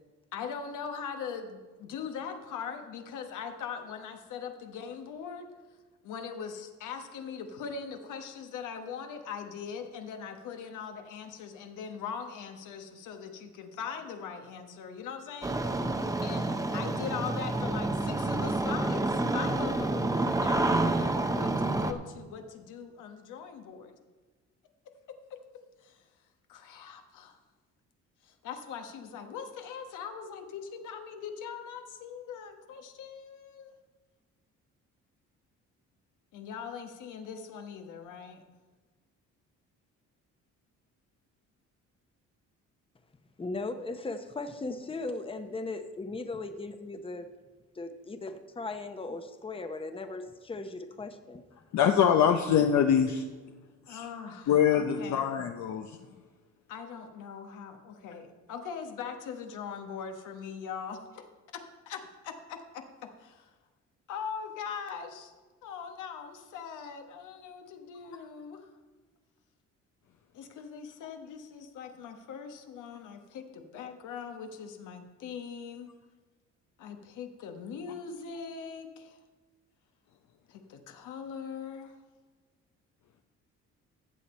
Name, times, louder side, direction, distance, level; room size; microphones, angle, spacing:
voice 1, 0.3-5.5 6.0-15.9 16.2-23.9 25.8-26.0 26.5-27.4 28.2-33.7 36.3-38.4 53.9-55.3 56.7-61.3 61.5-63.5 64.1-65.3 65.6-68.7 70.3-75.9 76.8-79.2 80.5-81.9, left 6 dB, 85° left, 1.2 m, -41 dB
Engine starting, 15.4-21.9, right 2 dB, 10° right, 0.6 m, -28 dB
voice 2, 43.4-47.3 47.7-51.4, left 3 dB, 20° left, 0.8 m, -37 dB
voice 3, 51.7-53.2 53.9-54.0 54.5-56.0, left 8 dB, 65° left, 0.7 m, -24 dB
14.0 x 7.0 x 4.3 m
cardioid pair, 90°, 30 cm